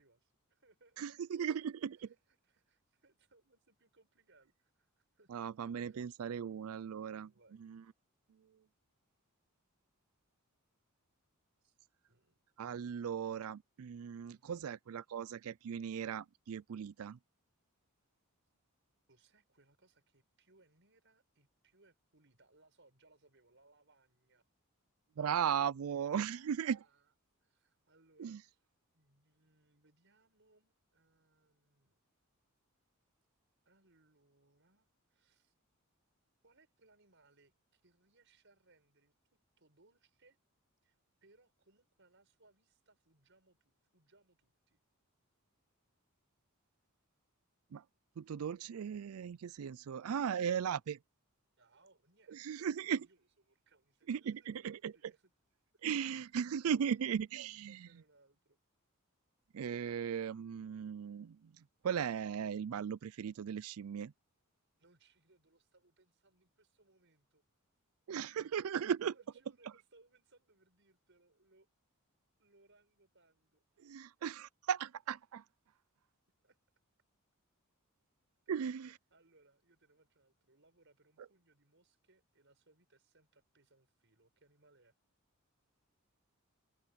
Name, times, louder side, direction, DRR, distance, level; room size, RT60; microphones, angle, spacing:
voice 1, 0.0-1.2 2.0-6.1 7.2-7.6 11.6-11.8 12.1-12.4 14.3-14.6 19.1-24.4 26.0-27.1 27.4-28.6 28.9-32.0 33.7-35.5 36.4-39.1 39.6-40.4 40.8-44.8 51.6-55.3 56.1-56.4 56.7-57.0 57.7-58.6 64.8-67.4 69.0-71.7 72.4-73.6 73.9-74.1 76.4-76.6 78.5-84.9, right 2 dB, 55° right, 7.1 m, -70 dB
voice 2, 1.0-1.7 5.3-7.3 7.6-7.8 12.6-17.2 25.2-26.8 28.2-28.4 47.7-47.8 48.2-51.0 52.3-53.1 54.1-54.9 55.8-57.8 59.5-61.4 61.8-64.1 68.1-69.1 73.8-75.4 78.5-78.9, right 8 dB, 70° right, 0.4 m, -37 dB
open air
head